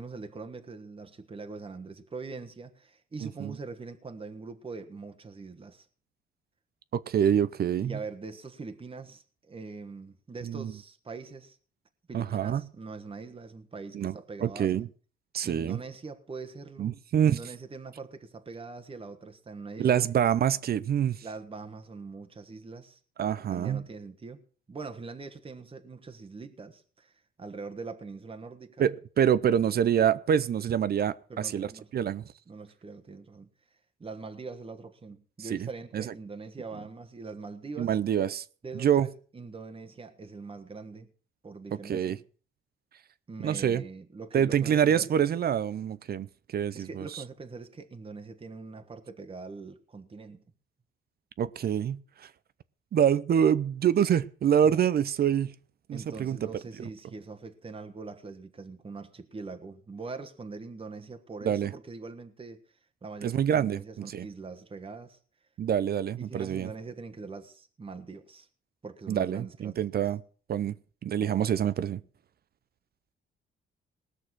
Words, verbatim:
el de Colombia, que es el archipiélago de San Andrés y Providencia, y supongo Ujú. se refieren cuando hay un grupo de muchas islas. Ok, ok. Y a ver, de estos Filipinas, em, de Mm, estos países, Ajá. Filipinas no es una isla, es un país que No, está pegado ok. a Asia. Sí. Indonesia puede serlo. Ujú. Indonesia tiene una parte que está pegada a Asia, la otra está en una Las isla. Bahamas que... mm, Las Bahamas son muchas islas. Finlandia Ajá. no tiene sentido. Bueno, Finlandia de hecho tiene mucha- muchas islitas alrededor de la península nórdica, Pe- Pero, pero no sería, pues no se llamaría pero no así el sería un archipiélago. archipiélago. No, el archipiélago, tienes razón. Las Maldivas es la otra opción. Yo Sí, estaría entre exacto. Indonesia, Bahamas y las Y Maldivas. Maldivas. De esos tres, Yo, Indonesia es el más grande por ok. diferencia. No sé. Me, lo que, ¿Te, lo te que me hace inclinarías pensar, por ese lado? ¿O qué, qué es decís que lo que me hace vos? pensar es que Indonesia tiene una parte pegada al continente. Ok. Dale, no, yo no sé, la En- verdad estoy en esa Entonces pregunta no sé perdido. si, si eso afecta en algo la clasificación como un archipiélago. Voy a responder Indonesia por eso, Dale, porque igualmente la mayor es muy parte de grande, Indonesia son sí. islas regadas. Dale, dale, Y me si no es parece bien. Indonesia, tienen que ser las Maldivas, porque son más Dale, grandes que las islas. intenta, pon, elijamos esa, me parece.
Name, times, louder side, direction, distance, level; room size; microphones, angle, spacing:
voice 1, 0.0-5.9 7.8-11.6 12.1-14.7 15.4-16.9 17.2-20.0 21.2-23.0 23.4-28.9 30.6-30.7 31.3-31.9 32.5-33.5 34.0-38.0 38.6-41.1 41.4-42.2 43.3-45.1 46.7-50.4 54.6-54.7 55.9-62.6 63.0-65.2 66.2-68.5 68.8-69.9 71.2-71.6, right 4 dB, 25° right, 1.4 m, -42 dB
voice 2, 3.2-3.5 6.9-8.0 10.4-10.7 12.1-12.6 13.9-14.1 14.4-14.9 15.3-15.8 16.8-17.4 19.8-21.2 23.2-23.8 28.8-32.2 35.4-35.7 35.9-36.0 37.8-38.4 38.7-39.1 41.8-42.2 43.4-43.8 44.3-47.1 51.4-52.3 52.9-55.5 55.9-56.5 61.4-61.7 63.2-64.2 65.6-66.7 69.1-70.2 70.5-70.7 71.0-72.0, right 9 dB, 50° right, 0.6 m, -26 dB
19.0 x 6.5 x 6.2 m
cardioid pair, 90°, 20 cm